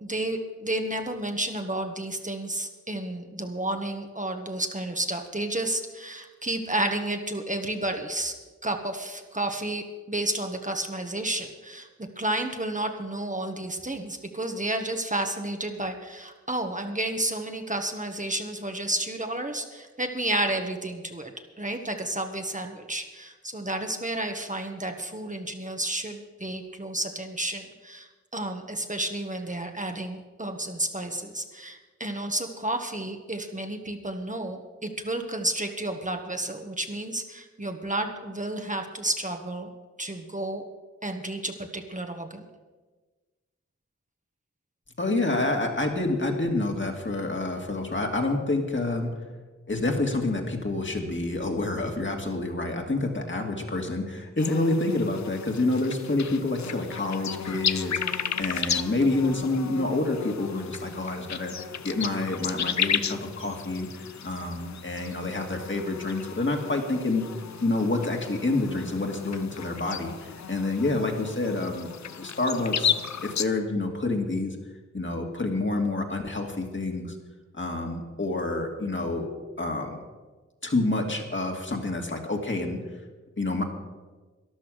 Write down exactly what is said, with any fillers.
they they never mention about these things in the warning or those kind of stuff. They just keep adding it to everybody's cup of coffee based on the customization. The client will not know all these things because they are just fascinated by, oh, I'm getting so many customizations for just two dollars, let me add everything to it, right? Like a Subway sandwich. So that is where I find that food engineers should pay close attention, um, especially when they are adding herbs and spices. And also, coffee, if many people know, it will constrict your blood vessel, which means your blood will have to struggle to go and reach a particular organ. Oh yeah, I, I I did I did know that for uh, for those. I, I don't think um, it's definitely something that people should be aware of. You're absolutely right. I think that the average person isn't really thinking about that because you know there's plenty of people like you said, like college kids and maybe even some you know older people who are just like, oh, I just gotta get my my, my daily cup of coffee. Um, and you know they have their favorite drinks, but they're not quite thinking you know what's actually in the drinks and what it's doing to their body. And then yeah, like you said, um, Starbucks, if they're you know putting these you know, putting more and more unhealthy things, um, or you know, um, too much of something that's like okay, and you know, my,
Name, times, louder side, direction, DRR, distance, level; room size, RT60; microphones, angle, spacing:
voice 1, 0.0-8.3 8.6-39.7 40.0-40.6 41.0-42.4, right 1 dB, 25° right, 4 dB, 1.5 m, -31 dB
voice 2, 45.0-49.1 49.7-61.5 61.8-67.3 67.6-72.9 73.2-74.6 74.9-77.2 77.5-80.0 80.6-82.8 83.4-83.6, left 2 dB, 40° left, 2 dB, 2.4 m, -28 dB
sound 1, 54.4-73.5, left 8 dB, 70° left, 0.6 m, -34 dB
13.0 x 11.0 x 6.4 m, 1.3 s
cardioid pair, 45°, 29 cm